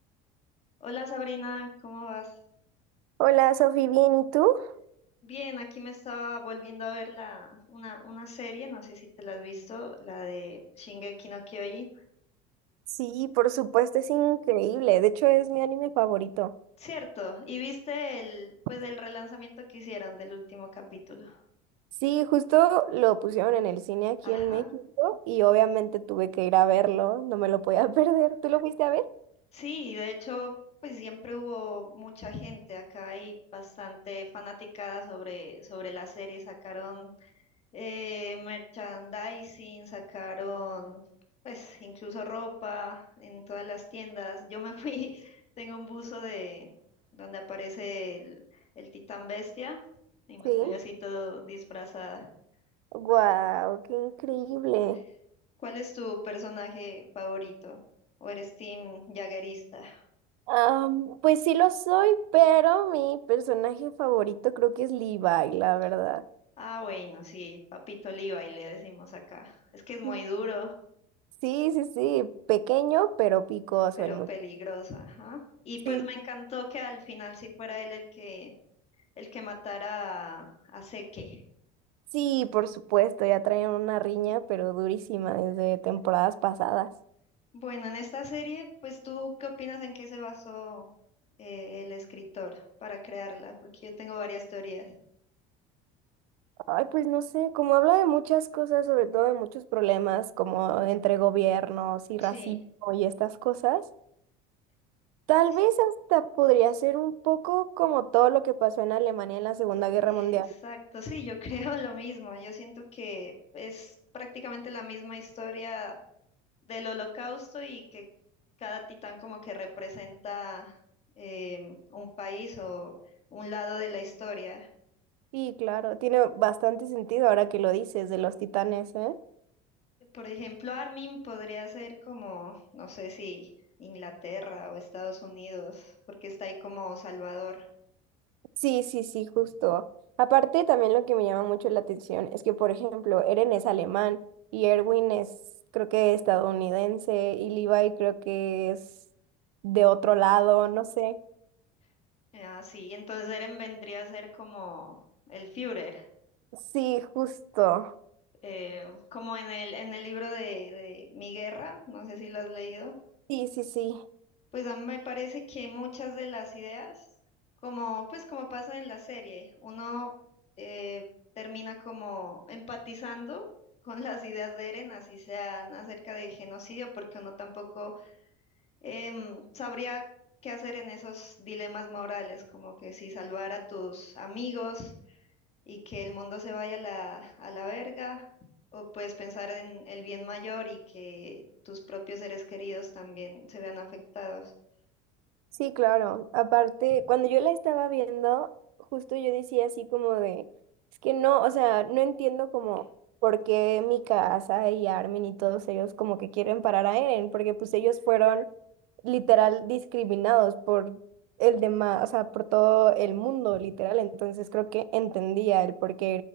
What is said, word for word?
Hola Sabrina, ¿cómo vas? Hola, Sofi, ¿bien y tú? Bien, aquí me estaba volviendo a ver la, una, una serie, no sé si te la has visto, la de Shingeki no Kyojin. Sí, por supuesto, es increíble. De hecho, es mi anime favorito. Cierto, y viste el, pues el relanzamiento que hicieron del último capítulo. Sí, justo lo pusieron en el cine aquí en Ajá. México y obviamente tuve que ir a verlo, no me lo podía perder. ¿Tú lo fuiste a ver? Sí, de hecho, pues siempre hubo mucha gente, acá hay bastante fanaticada sobre, sobre la serie, sacaron eh, merchandising, sacaron pues incluso ropa en todas las tiendas. Yo me fui, tengo un buzo de donde aparece el, el Titán Bestia y me fui Sí. así todo disfrazada. ¡Guau! ¡Qué increíble! ¿Cuál es tu personaje favorito? ¿O eres team Jaggerista? Am, pues sí lo soy, pero mi personaje favorito creo que es Levi, la verdad. Ah, bueno, sí, Papito Oliva y le decimos acá. Es que es muy duro, Sí, sí, sí, pequeño pero picoso el pero muchacho. peligroso, ajá. Y pues me Sí, encantó que al final sí fuera él el que el que matara a, a Seke. sí, por supuesto, ya traen una riña, pero durísima desde temporadas pasadas. Bueno, en esta serie, pues tú, ¿qué opinas en qué se basó eh, el escritor para crearla? Porque yo tengo varias teorías. Ay, pues no sé, como habla de muchas cosas, sobre todo de muchos problemas, como entre gobiernos y Sí, racismo y estas cosas, tal vez hasta podría ser un poco como todo lo que pasó en Alemania en la Segunda Guerra Mundial. exacto, sí, yo creo lo mismo. Yo siento que es prácticamente la misma historia del holocausto y que cada titán como que representa eh, un país o un lado de la historia. Sí, claro, tiene bastante sentido ahora que lo dices de los titanes, ¿eh? Por ejemplo, Armin podría ser como, no sé si Inglaterra o Estados Unidos, porque está ahí como Salvador. Sí, sí, sí, justo. Aparte, también lo que me llama mucho la atención es que, por ejemplo, Eren es alemán y Erwin es, creo que estadounidense y Levi creo que es de otro lado, no sé. Ah, sí, entonces Eren vendría a ser como el Führer, Sí, justo. eh, como en el, en el libro de, de Mi Guerra, no sé si lo has leído. Sí, sí, sí. Pues a mí me parece que muchas de las ideas, como pues como pasa en la serie, uno eh, termina como empatizando con las ideas de Eren, así sean acerca del genocidio, porque uno tampoco em, sabría qué hacer en esos dilemas morales, como que si salvar a tus amigos y que el mundo se vaya a la, a la verga, o puedes pensar en el bien mayor y que tus propios seres queridos también se vean afectados. Sí, claro. Aparte, cuando yo la estaba viendo, justo yo decía así como de, es que no, o sea, no entiendo como por qué Mikasa y Armin y todos ellos como que quieren parar a Eren, porque pues ellos fueron literal discriminados por el demás, o sea, por todo el mundo, literal. Entonces creo que entendía el por qué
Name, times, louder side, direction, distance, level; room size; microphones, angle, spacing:
voice 1, 0.8-2.3 5.2-12.0 16.8-21.4 24.2-24.7 29.5-30.5 30.8-37.3 37.7-41.0 41.4-46.7 47.1-49.9 50.3-52.3 55.6-57.8 58.2-60.1 66.6-70.8 74.0-78.5 79.2-81.4 87.5-90.9 91.4-93.6 93.8-94.9 102.2-102.6 110.0-110.3 110.6-116.0 116.7-118.1 118.6-120.8 121.2-122.9 123.3-124.7 130.1-133.5 133.8-137.7 152.3-155.0 155.3-156.1 158.4-163.0 164.5-167.1 167.6-170.1 170.6-171.1 171.4-173.4 173.8-178.1 178.8-180.0 180.4-185.2 185.7-188.3 188.7-193.9 194.1-194.5, left 4 dB, 35° left, 1.8 m, -38 dB
voice 2, 3.2-4.7 13.0-16.5 22.0-29.1 50.4-50.8 52.9-55.0 60.5-66.2 70.0-70.2 71.4-74.3 75.9-76.0 82.1-86.9 96.7-103.8 105.3-110.5 125.3-129.2 138.6-139.8 140.2-144.2 144.5-145.3 145.7-148.8 149.6-151.2 156.7-157.9 163.3-164.0 195.6-198.5 198.9-200.4 201.0-202.8 203.2-208.5 209.0-211.0 211.4-216.2, right 15 dB, 90° right, 0.4 m, -25 dB
8.1 x 7.2 x 4.2 m
cardioid pair, 130°, 18 cm